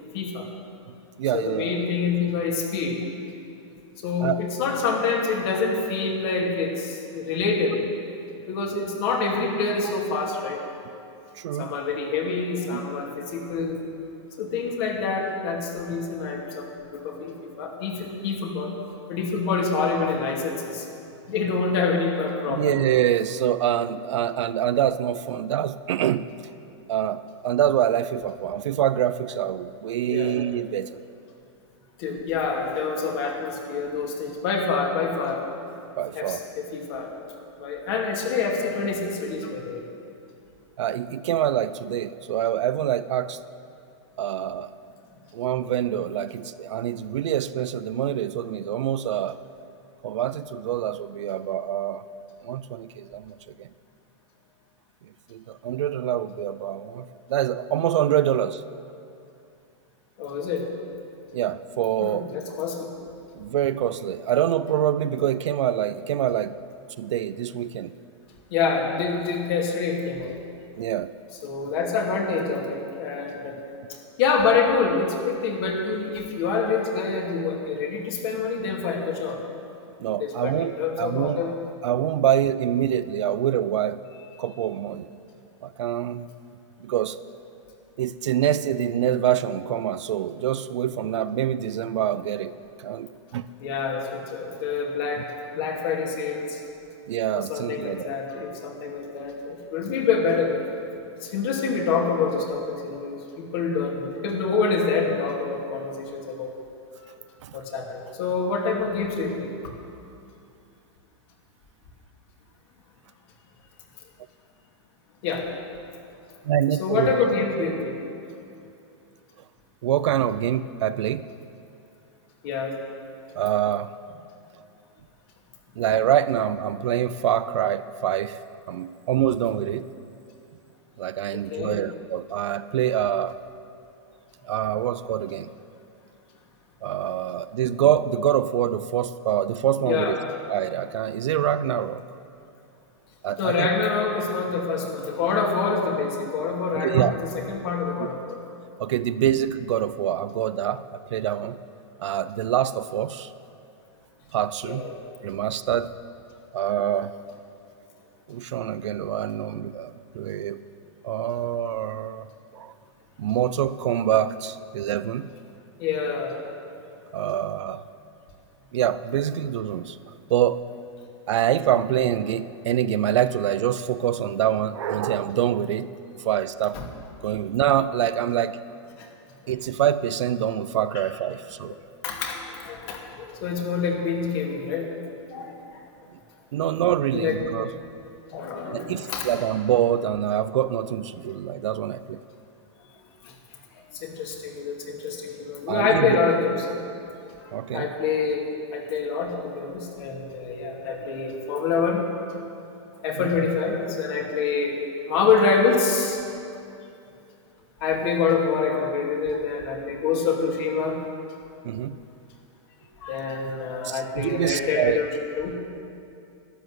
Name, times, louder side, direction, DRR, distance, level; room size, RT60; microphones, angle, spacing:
voice 1, 0.1-0.5 1.3-3.0 4.0-7.9 8.5-10.6 11.6-13.8 14.4-18.8 19.1-20.9 21.3-22.8 30.1-30.3 32.0-35.4 36.1-37.1 37.6-39.8 60.2-60.7 62.0-62.9 68.5-70.3 71.4-73.6 73.9-79.4 80.2-81.5 93.6-95.2 95.5-96.6 97.3-100.5 101.2-106.5 107.5-109.5 115.2-115.5 116.8-118.0 122.4-122.8 131.3-131.8 139.9-140.2 143.4-148.4 154.6-155.0 165.8-166.4 176.7-176.9 179.0-179.1 179.5-179.6 181.7-181.8 182.0-185.6 187.1-187.4 188.3-189.3 193.2-193.3 193.9-196.5 197.4-202.2 203.0-206.2 207.8-211.0 213.0-215.1 215.4-215.6, left 5 dB, 55° left, 0 dB, 2.5 m, -26 dB
voice 2, 1.2-1.8 4.2-4.4 11.4-11.8 12.7-12.8 22.5-26.3 26.9-30.9 36.0-36.4 40.8-43.4 44.2-44.7 45.3-49.4 50.0-52.0 52.4-53.7 55.3-58.6 61.3-62.3 63.3-66.6 67.0-67.9 70.8-71.1 80.0-81.5 81.8-84.0 84.4-85.1 85.6-86.3 86.8-87.2 88.0-92.5 92.8-93.5 95.2-95.3 97.1-98.1 107.4-107.6 116.4-117.1 119.8-121.3 123.3-123.9 125.8-128.4 128.7-129.9 131.0-133.4 134.4-135.5 136.8-140.2 140.5-142.0 143.2-143.7 146.8-147.1 148.0-148.1 148.8-151.6 152.0-153.3 154.3-154.9 155.2-155.9 156.5-157.1 158.3-160.6 161.0-162.7 163.2-165.3 167.1-167.8 168.7-170.0 170.3-170.6 171.3-175.9 176.2-176.8 177.2-178.6 179.5-181.8 186.5-187.7 188.7-192.2 195.7-196.2 197.5-197.9 203.2-203.4 211.6-212.0 213.8-215.0, right 11 dB, 75° right, 14 dB, 0.6 m, -25 dB
12.5 x 10.5 x 7.8 m, 2.6 s
hypercardioid pair, 135°, 15 cm